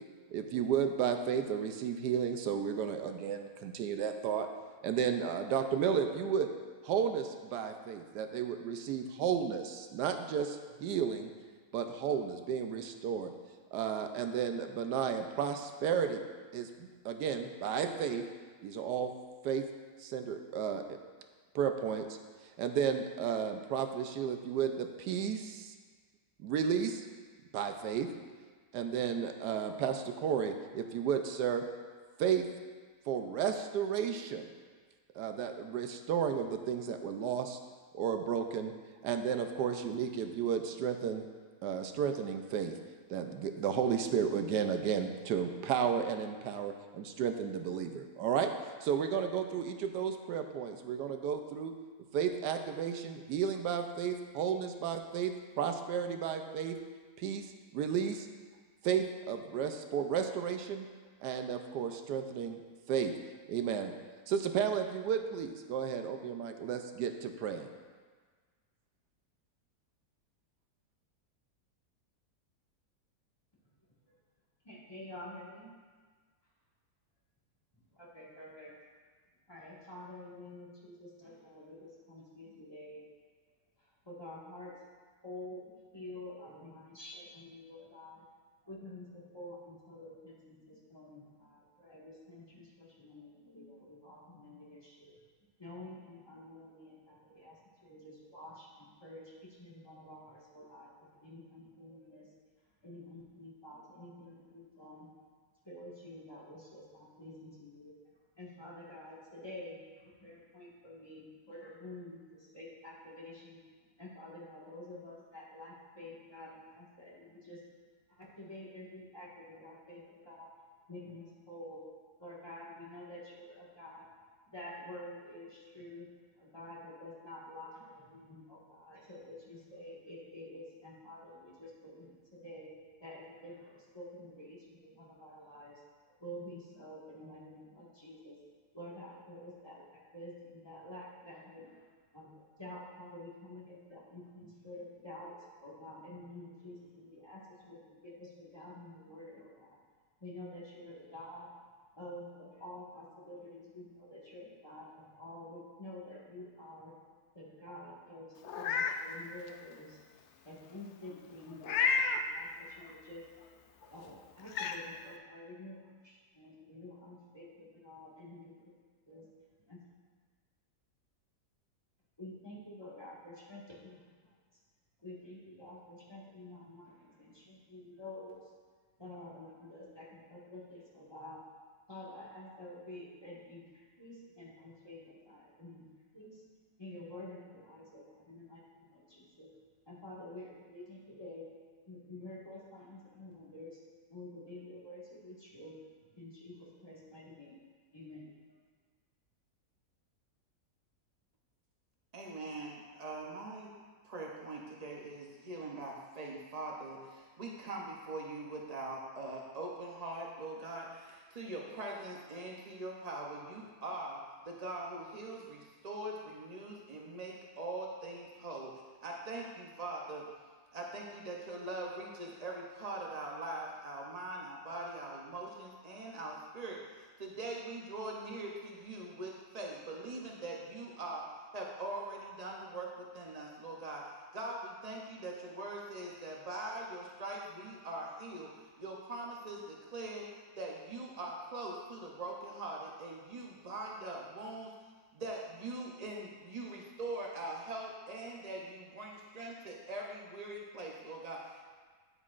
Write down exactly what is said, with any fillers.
if you would, by faith, or receive healing. So we're going to, again, continue that thought. And then uh, Doctor Miller, if you would, wholeness by faith, that they would receive wholeness, not just healing, but wholeness, being restored. Uh, and then Benaiah, prosperity is, again, by faith. These are all faith-centered uh, prayer points. And then uh, Prophetess Sheila, if you would, the peace, release by faith. And then uh, Pastor Corey, if you would, sir, faith for restoration, uh, that restoring of the things that were lost or broken. And then, of course, Unique, if you would, strengthen, uh, strengthening faith, that the Holy Spirit would again, again, to power and empower and strengthen the believer. All right? So we're going to go through each of those prayer points. We're going to go through faith activation, healing by faith, wholeness by faith, prosperity by faith, peace, release, faith of rest for restoration, and of course, strengthening faith. Amen. Sister Pamela, if you would, please go ahead, open your mic. Let's get to praying. Can, can you all hear me? Okay, perfect. All right, Father, in the name of Jesus, our God, we just come to you today with our hearts whole, healed, our minds set on you, Lord God. We come into the full and total repentance this morning, God, for every sin, transgression, and iniquity that we've all committed against you, knowing and unknowingly. And God, we ask that you would just wash and purge each and every one of our hearts, Lord God, from any uncleanness, any unclean thoughts, anything that we've done towards you, God, which is not pleasing to you. And Father God, today, the prayer point for me for the room is faith activation. And Father God, those of us that lack faith, God, I ask that you would just activate and reactivate our faith, oh God, making us whole. Lord God, we know that you're a God, that word is true, a God that does not lie, and oh God, so what you say, it is. And Father, we just believe today that everything that was spoken over each and every one of our lives will be so in the mighty name of Jesus. Lord God, those that lack wisdom, that lack that um, doubt, Father, we come against that unclean spirit of doubt, oh God, in the name of Jesus, and we ask that you would forgive us for doubting your word, oh God. We know that you are the God of, of all possibilities. We know that you're the God of all. We know that you are the God of signs and miracles and instant things. I ask that you would just uh, activate us, oh God, renew our strength, renew our faith, oh God, in the name of Jesus. And we thank you, Lord God, for strengthening our hearts. We thank you, God, for strengthening our minds and strengthening those that are around us that can uplift us, oh God. Father, I ask that would be an increase in our faith, oh God, an increase in your word in our lives, oh God, in the mighty name of Jesus. And Father, we are believing today miracles, signs, and wonders, and we believe your word to be true. In Jesus Christ's mighty name, amen. Amen. Uh, my prayer point today is healing by faith. Father, we come before you with our uh, open heart, oh God, to your presence and to your power. You are the God who heals, restores, renews, and makes all things whole. I thank you, Father. I thank you that your love reaches every part of our lives, our mind, our body, our emotions, and our spirit. Today we draw near to you with faith, believing that you are have already done the work within us, Lord God. God, we thank you that your word says that by your stripes we are healed. Your promises declare that you are close to the brokenhearted and you bind up wounds, that you and you restore our health, and that you bring strength to every weary place, Lord God.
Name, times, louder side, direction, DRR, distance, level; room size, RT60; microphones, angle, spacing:
voice 1, 0.3-4.5 4.8-6.5 6.8-11.3 11.7-13.3 13.7-16.3 16.5-18.2 18.6-19.1 19.4-19.7 20.0-21.0 21.5-22.2 22.6-25.7 26.4-27.0 27.5-28.1 28.7-31.6 32.2-32.5 33.1-34.5 35.1-37.6 37.9-38.7 39.0-41.2 41.6-42.7 43.1-48.5 48.8-51.7 52.1-56.8 57.2-57.5 57.7-58.3 58.8-60.9 61.2-62.6 62.9-63.1 63.5-63.9 64.3-67.7, right 7 dB, 85° right, 7 dB, 1.2 m, -33 dB
voice 2, 74.6-75.7 78.0-78.8 79.5-83.0 83.8-84.7 85.2-88.3 88.6-95.1 95.6-102.3 102.8-105.1 105.6-107.9 108.3-113.6 114.0-117.6 118.1-120.5 120.9-121.8 122.2-124.1 124.5-126.1 126.4-132.7 133.0-135.7 136.1-138.4 138.7-141.8 142.1-149.8 150.2-151.5 151.9-156.9 157.3-160.0 160.4-163.2 163.9-168.7 169.0-169.3 169.6-169.8 172.2-174.3 175.0-178.5 179.0-181.4 181.9-185.8 186.1-186.4 186.8-189.5 189.9-191.5 191.9-193.8 194.1-197.6 197.9-198.3, left 1 dB, 15° left, -7 dB, 1.5 m, -49 dB
Meow, 158.4-159.0 159.5-159.6 161.6-162.2 163.8-163.9 164.5-164.8, left 5 dB, 80° left, 0.6 m, -30 dB
voice 3, 202.1-203.7 204.0-218.7 219.0-220.3 220.7-231.3 231.5-238.5 238.8-240.3 240.6-244.7 245.1-251.6, right 2 dB, 65° right, -1 dB, 0.4 m, -42 dB
9.5 x 8.2 x 2.5 m, 1.5 s
omnidirectional pair, 1.7 m